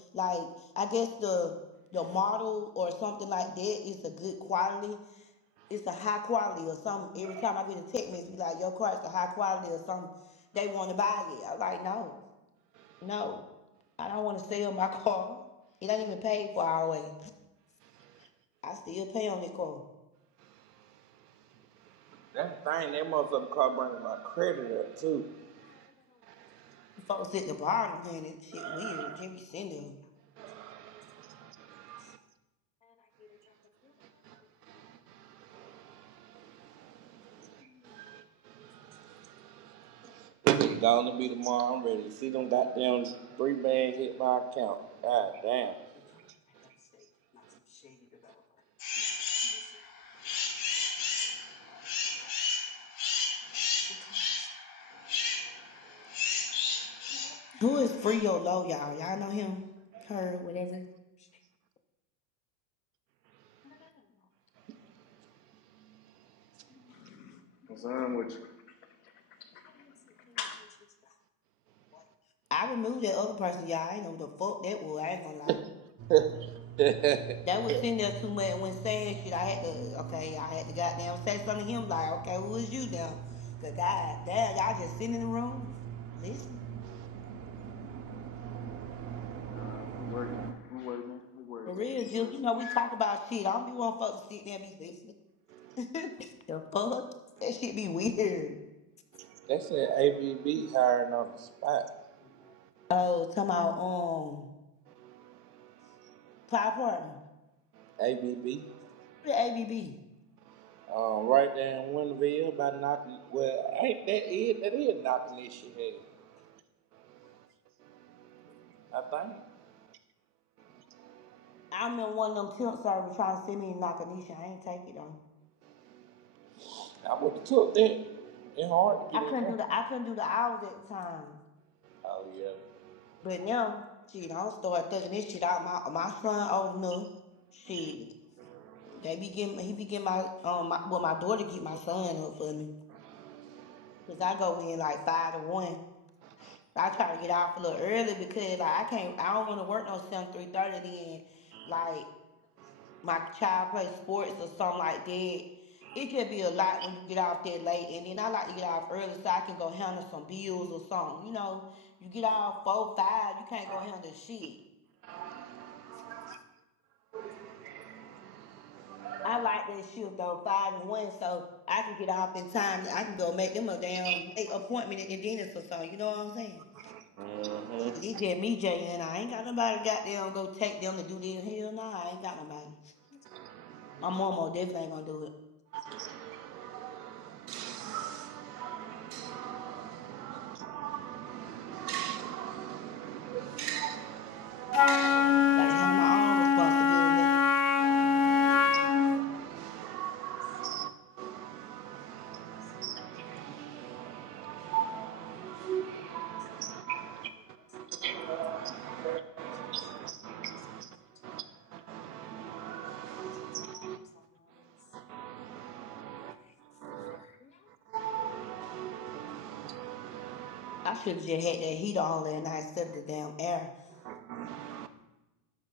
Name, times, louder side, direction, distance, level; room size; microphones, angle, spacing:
voice 1, 0.1-0.5 0.8-1.5 1.9-5.0 5.7-10.1 10.5-12.2 13.0-13.4 14.0-15.4 15.8-17.3 18.6-19.8 25.7-25.8 27.1-30.0 47.7-47.9 48.2-48.3 49.0-49.1 49.5-49.7 52.2-52.3 54.1-54.5 57.1-59.6 60.0-60.8 63.6-63.9 71.9-72.0 72.5-75.5 77.5-83.2 83.6-85.7 86.1-86.6 91.7-94.9 95.8-97.0 97.4-98.5 102.9-104.5 106.5-107.2 109.2-109.9 121.7-125.2 129.3-131.4 133.2-133.8 134.1-137.1 137.5-138.1 138.9-142.7 144.1-145.8 146.4-151.2 151.7-152.0 153.0-155.4 156.0-164.6 166.3-166.4 169.2-171.4 171.7-176.6 177.9-182.8 184.0-185.3 195.6-197.3 207.8-207.9 213.7-213.8 216.1-216.3 216.9-217.2 217.4-217.5 220.8-223.7, left 6 dB, 15° left, 0.4 m, -33 dB
voice 2, 22.3-25.8 26.3-26.9 28.5-29.3 30.4-32.0 34.3-34.4 34.7-45.8 59.9-60.1 75.5-75.6 76.1-76.5 76.8-77.4 77.7-77.8 86.1-86.4 86.8-87.1 88.9-89.7 95.5-95.8 99.2-101.9 102.5-102.6 105.0-106.4 107.8-109.3 110.5-116.0 117.1-117.3 117.8-119.5 121.0-121.7 125.9-126.1 126.4-129.5 132.0-133.3 137.7-137.9 138.4-139.1 140.6-140.7 142.9-144.2 146.2-146.6 151.5-151.7 152.6-153.1 155.8-156.0 163.7-163.9 164.4-164.5 165.0-166.4 167.1-169.3 174.0-174.2 176.8-178.2 183.3-184.3 185.7-195.8 197.8-207.3 207.7-210.9 211.2-211.5 211.7-214.0 214.9-216.4 216.8-217.2 217.9-220.9 224.0-224.9, right 11 dB, 90° right, 0.8 m, -34 dB
sound 1, 48.8-49.6 50.0-58.2, left 5 dB, 60° left, 1.9 m, -32 dB
voice 3, 67.0-67.4 67.7-68.5 68.8-69.7 70.2-70.6 89.5-92.9, left 8 dB, 80° left, 1.2 m, -40 dB
sound 2, 76.0-90.5, right 9 dB, 30° right, 0.6 m, -41 dB
Wind instrument woodwind instrument, 194.7-199.2, left 7 dB, 45° left, 0.8 m, -24 dB
12.5 x 4.3 x 3.8 m
supercardioid pair, 125°, 45 cm